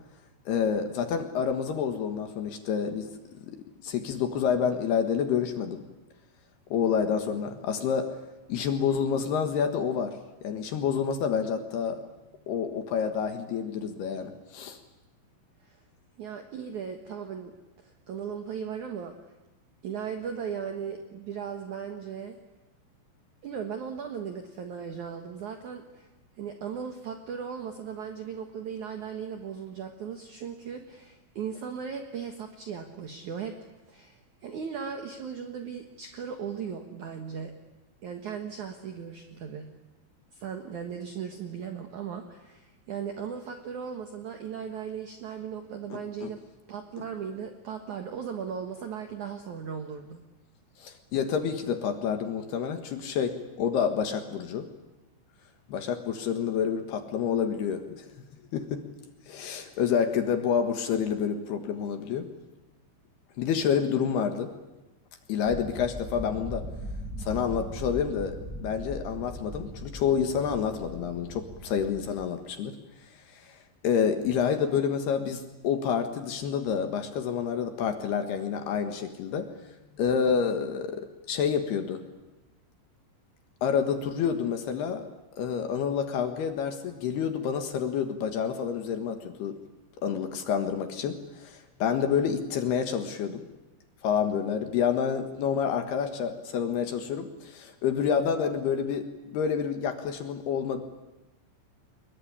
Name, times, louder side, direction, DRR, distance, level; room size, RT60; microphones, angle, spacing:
voice 1, 0.5-3.1 3.4-3.6 3.8-5.8 6.7-8.1 8.5-10.2 10.4-12.0 12.5-14.8 46.2-46.3 50.8-54.7 55.7-58.3 58.5-58.8 59.3-62.3 63.4-64.5 65.3-66.6 67.2-72.8 73.3-73.6 73.8-79.5 80.0-81.0 81.3-82.0 83.6-85.1 85.4-89.6 90.0-93.4 94.0-100.8, left 7 dB, 65° left, 7 dB, 3.1 m, -28 dB
voice 2, 16.2-17.5 17.8-19.2 19.8-22.4 23.4-26.1 26.4-33.6 33.9-37.5 38.0-39.7 40.3-46.4 46.7-50.2 59.6-59.8, right 7 dB, 65° right, 5 dB, 1.9 m, -37 dB
sound 1, 65.4-72.3, equal, 5° right, 0.7 m, -39 dB
24.0 x 22.0 x 10.0 m, 1.0 s
omnidirectional pair, 5.8 m